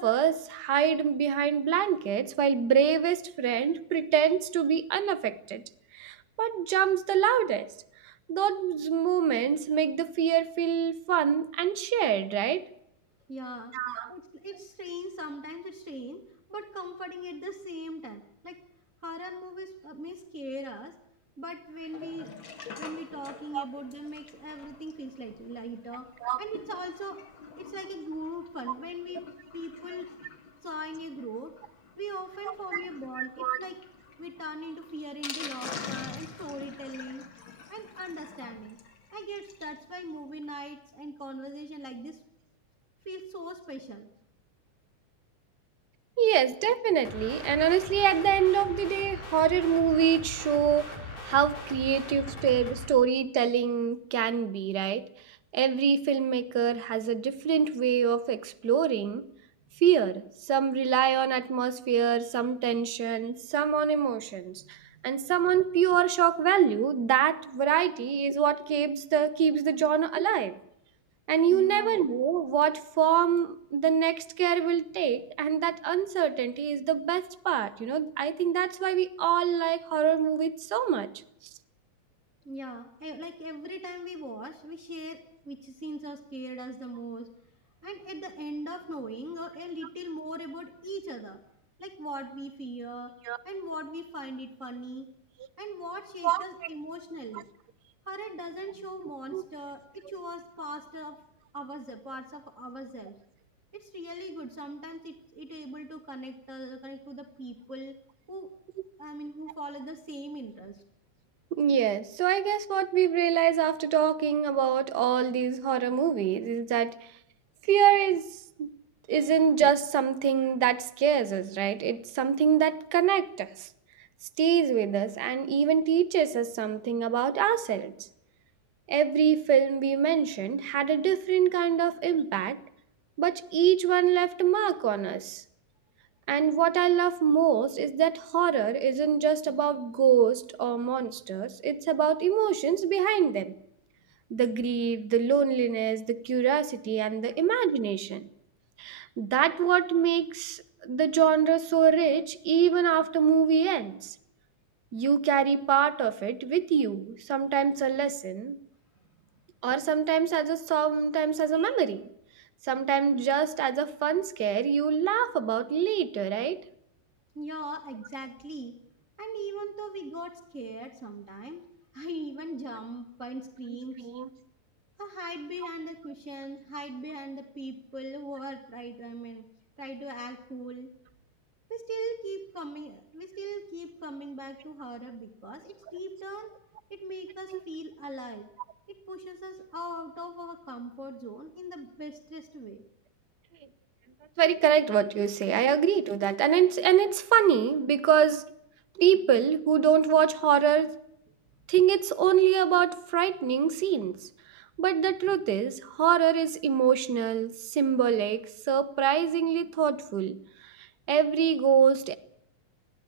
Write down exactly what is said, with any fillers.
Toughest hide behind blankets while bravest friend pretends to be unaffected but jumps the loudest. Those moments make the fear feel fun and shared, right? Yeah, it's it's strange. Sometimes it's strange, but comforting at the same time. Like horror movies uh, may scare us, but when we when we talking about them, makes everything feels like lighter. And it's also it's like a group fun. When we people join a group, we often form a bond. It's like we turn into fear into laughter and storytelling and understanding. I guess that's why movie nights and conversation like this feels so special. Yes, definitely. And honestly, at the end of the day, horror movies show how creative sta- storytelling can be, right? Every filmmaker has a different way of exploring fear. Some rely on atmosphere, some tension, some on emotions, and some on pure shock value. That variety is what keeps the keeps the genre alive, and you never Yeah. know what form the next care will take, and that uncertainty is the best part. You know, I think that's why we all like horror movies so much. Yeah, eh, like every time we watch, we share which scenes are scared us the most, and at the end of knowing uh, a little more about each other, like what we fear and what we find it funny, and what shakes us emotionally. Horror doesn't show monster; it shows past of ourselves, parts of ourselves. It's really good. Sometimes it it able to connect uh, connect to the people who I mean who follow the same interest. Yes, so I guess what we've realized after talking about all these horror movies is that fear is isn't just something that scares us, right? It's something that connects us, stays with us, and even teaches us something about ourselves. Every film we mentioned had a different kind of impact, but each one left a mark on us. And what I love most is that horror isn't just about ghosts or monsters, it's about emotions behind them: the grief, the loneliness, the curiosity, and the imagination. That what makes the genre so rich even after movie ends. You carry part of it with you, sometimes a lesson, or sometimes as a sometimes as a memory, sometimes just as a fun scare you laugh about later, right? Yeah, exactly. And even though we got scared sometimes, I even jump and screams. I hide behind the cushion, hide behind the people who are try to, I mean, try to act cool. We still keep coming. We still keep coming back to horror because it's deep down. It makes us feel alive. It pushes us out of our comfort zone in the bestest way. That's very correct what you say. I agree to that. And it's and it's funny because people who don't watch horror think it's only about frightening scenes. But the truth is, horror is emotional, symbolic, surprisingly thoughtful. Every ghost,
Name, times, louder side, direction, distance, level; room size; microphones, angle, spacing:
voice 1, 0.0-5.6 5.9-7.7 8.3-12.6 13.7-14.1 23.5-23.6 26.2-26.4 32.5-32.8 33.2-33.6 46.2-51.0 51.2-55.1 55.5-59.3 59.8-64.8 65.0-70.5 71.3-81.1 93.3-93.4 96.2-96.4 99.3-99.4 111.5-117.0 117.7-118.3 118.6-118.7 119.1-123.7 124.4-128.1 128.9-132.6 133.2-135.4 136.3-143.5 144.3-148.2 148.8-154.1 154.9-158.6 159.6-162.0 162.6-166.6 174.0-174.3 194.4-198.4 198.9-200.9 201.7-204.2 204.5-210.4 210.6-212.1, right 9 dB, 60° right, 1.0 m, -25 dB
voice 2, 13.3-13.7 14.1-16.2 16.5-18.6 19.0-20.9 21.4-22.3 22.8-26.1 26.4-27.2 27.6-29.2 29.5-30.1 30.6-31.5 32.0-33.7 34.2-37.3 37.7-38.8 39.1-42.2 43.1-44.1 59.7-59.8 64.6-65.1 71.5-72.0 82.5-85.2 85.4-87.3 87.8-91.4 91.8-93.1 93.4-95.1 95.6-97.5 98.1-101.2 101.5-103.2 103.7-108.0 108.3-108.5 109.0-110.8 147.3-147.4 167.4-168.7 169.2-171.6 171.9-174.1 175.0-179.5 179.8-180.9 181.7-186.5 186.9-188.5 189.1-192.8, right 1 dB, 30° right, 1.8 m, -40 dB
Sink (filling or washing), 21.8-39.8 40.2-40.3 40.4-40.5 40.9-41.0, left 5 dB, 45° left, 2.5 m, -45 dB
sound 1, 47.0-52.9, left 2 dB, 80° left, 7.9 m, -40 dB
21.5 x 15.0 x 8.6 m
omnidirectional pair, 3.5 m